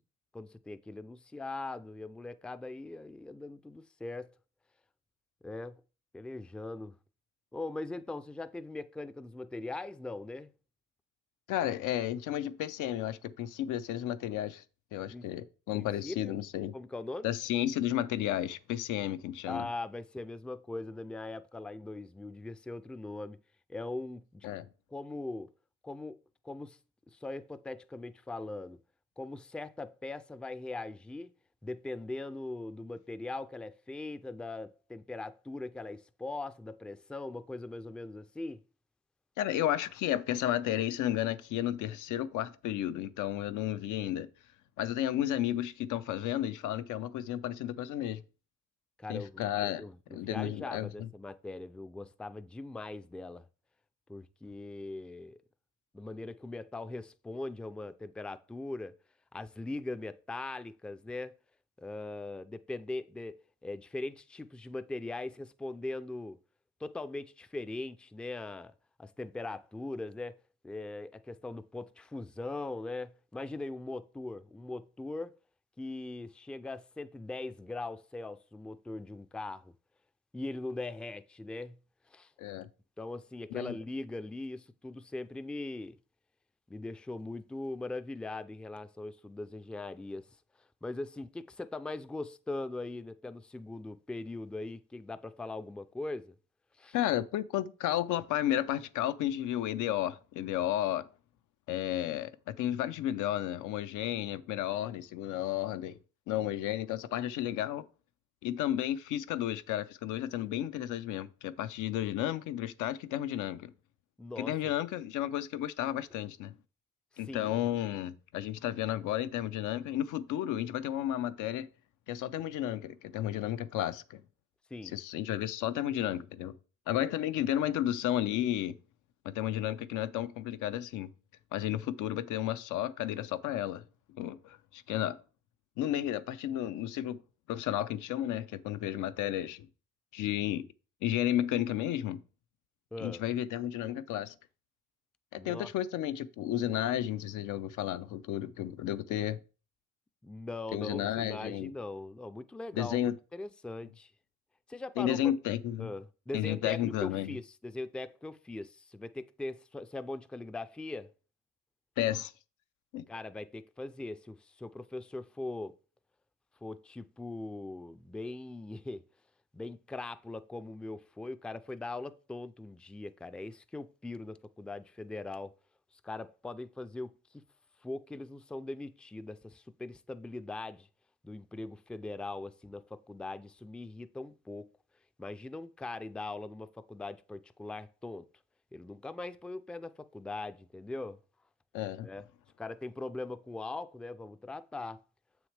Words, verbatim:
quando você tem aquele enunciado e a molecada aí, aí ia dando tudo certo, né? Pelejando. Oh, mas então, você já teve mecânica dos materiais? Não, né? Cara, é, a gente chama de P C M, eu acho que é Princípio da Ciência dos Materiais. Eu acho que é nome parecido, não sei. Como que é o nome? Da Ciência dos Materiais, P C M que a gente chama. Ah, vai ser a mesma coisa. Na minha época, lá em dois mil, devia ser outro nome. É um, É. como, como, como, só hipoteticamente falando, como certa peça vai reagir dependendo do material que ela é feita, da temperatura que ela é exposta, da pressão, uma coisa mais ou menos assim? Cara, eu acho que é, porque essa matéria aí, se não me engano, aqui é no terceiro ou quarto período, então eu não vi ainda. Mas eu tenho alguns amigos que estão fazendo e eles falam que é uma coisinha parecida com essa mesmo. Cara, Tem que eu, eu, ficar. eu, eu dentro- viajava é, dessa matéria, viu? Eu gostava demais dela, porque da maneira que o metal responde a uma temperatura, as ligas metálicas, né? Ah, depender, de, é, diferentes tipos de materiais respondendo totalmente diferente, né? a- as temperaturas, né? É, a questão do ponto de fusão, né? Imagina aí um motor, um motor que chega a cento e dez graus Celsius, o motor de um carro, e ele não derrete, né? é. Então, assim, aquela Mas, liga ali, isso tudo sempre me, me deixou muito maravilhado em relação ao estudo das engenharias. Mas, assim, o que que você está mais gostando aí, né, até no segundo período aí? Que dá para falar alguma coisa? cara, por enquanto, cálculo, a primeira parte de cálculo, a gente viu E D O. E D O, é, aí tem vários tipos de E D O, né? Homogênea, primeira ordem, segunda ordem, não homogênea, então essa parte eu achei legal. E também Física dois, cara. Física dois está sendo bem interessante mesmo, que é a parte de hidrodinâmica, hidrostática e termodinâmica. Porque Nossa, termodinâmica já é uma coisa que eu gostava bastante, né? sim. Então, a gente está vendo agora em termodinâmica, e no futuro a gente vai ter uma, uma matéria que é só termodinâmica, que é termodinâmica clássica. Você- Sim. A gente vai ver só termodinâmica, entendeu? Agora também que vendo uma introdução ali, uma termodinâmica que não é tão complicada assim. Mas aí no futuro vai ter uma só cadeira só para ela. No- Acho que é na- no meio, a partir do no ciclo profissional que a gente chama, né? Que é quando vê as matérias de engenharia mecânica mesmo, que a gente Ah, vai ver termodinâmica clássica. É, tem outras coisas nossa. também, tipo usinagem, não sei se você já ouviu falar no futuro, que eu devo ter. Não, Tem não, usinagem, usinagem, não. Não, muito legal, muito desenho, interessante. Você já tem parou para. desenho técnico, tem Desenho desenho técnico técnico eu também. fiz. Desenho técnico eu fiz. Você vai ter que ter. Você é bom de caligrafia? Péssimo. Cara, vai ter que fazer. Se o seu professor for, for tipo, bem, bem crápula como o meu foi, o cara foi dar aula tonto um dia, cara. É isso que eu piro na faculdade federal. Os caras podem fazer o que for que eles não são demitidos. Essa superestabilidade do emprego federal, assim, na faculdade, isso me irrita um pouco. Imagina um cara ir dar aula numa faculdade particular tonto. Ele nunca mais põe o pé na faculdade, entendeu? É. Né? Se o cara tem problema com álcool, né? Vamos tratar.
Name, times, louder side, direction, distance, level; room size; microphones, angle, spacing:
voice 1, 0.3-4.3 5.4-5.8 6.1-7.0 7.5-10.5 15.1-15.3 15.7-16.4 16.7-17.3 19.5-23.4 23.7-24.5 24.9-25.5 25.8-26.2 26.4-26.8 27.1-28.8 29.2-31.3 31.6-38.6 49.0-53.5 54.1-55.4 55.9-59.0 59.3-61.4 61.8-66.4 66.8-68.7 69.0-70.3 70.6-75.3 75.8-79.7 80.3-81.8 82.1-82.3 83.0-86.0 86.7-90.3 90.8-96.4 96.8-97.0 114.2-114.6 117.2-117.5 124.7-125.0 142.9-143.2 145.4-145.7 150.2-153.0 153.3-154.1 154.7-155.2 155.8-161.1 163.1-165.8 166.6-169.1 169.5-175.5 176.0-177.4 177.8-180.9 181.2-184.7 185.2-188.3 188.7-191.2 192.0-192.3 192.6-195.0, left 2 dB, 5° left, 0.3 m, -41 dB
voice 2, 11.5-14.6 14.9-16.7 17.2-19.7 24.4-24.7 39.4-44.3 44.8-48.2 49.1-49.8 50.1-51.1 82.4-82.7 83.5-83.8 96.9-101.1 101.7-106.0 106.3-107.9 108.4-113.7 114.4-116.5 117.2-121.7 122.1-124.2 124.8-126.5 126.9-128.7 129.2-131.1 131.5-133.8 134.2-135.2 135.8-137.2 137.5-139.7 140.1-140.7 141.0-142.2 143.0-144.3 145.3-149.4 150.7-151.7 152.7-153.1 155.0-155.9 156.3-157.4 162.0-162.3 162.9-163.1 191.7-192.1, left 12 dB, 85° left, 0.5 m, -32 dB
7.1 x 6.2 x 3.3 m
cardioid pair, 90°, 30 cm